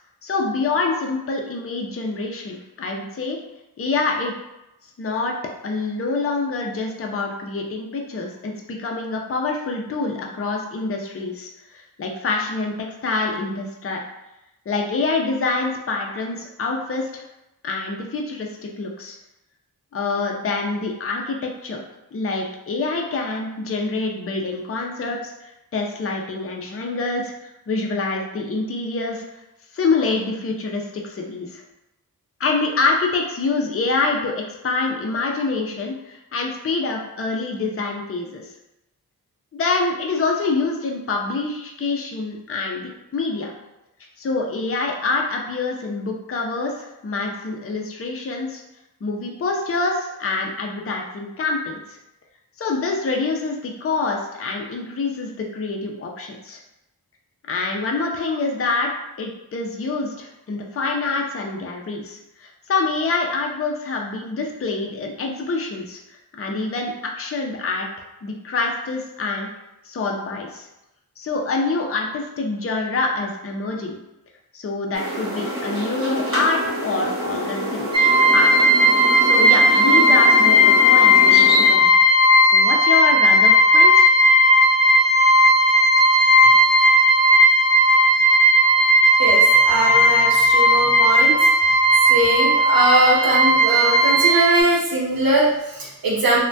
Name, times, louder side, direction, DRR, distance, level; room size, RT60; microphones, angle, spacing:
voice 1, 0.2-3.4 3.8-4.3 5.0-5.3 5.6-14.0 14.7-17.2 17.6-19.1 19.9-21.8 22.1-29.2 29.7-31.6 32.4-38.4 39.5-43.5 44.2-48.6 49.0-52.0 52.6-56.6 57.5-58.9 59.2-67.9 68.2-69.5 69.8-70.7 71.2-74.0 74.5-77.9 78.3-78.5 79.2-82.0 82.5-84.1, left 3 dB, 40° left, 0 dB, 0.5 m, -26 dB
sound 1, 74.9-81.7, equal, 35° right, 1.3 m, -27 dB
sound 2, 77.9-94.6, equal, 10° right, 0.6 m, -15 dB
voice 2, 89.2-91.3 92.1-96.4, right 1 dB, 70° right, -3 dB, 0.7 m, -21 dB
3.2 x 2.1 x 2.6 m, 0.92 s
wide cardioid pair, 75°, 37 cm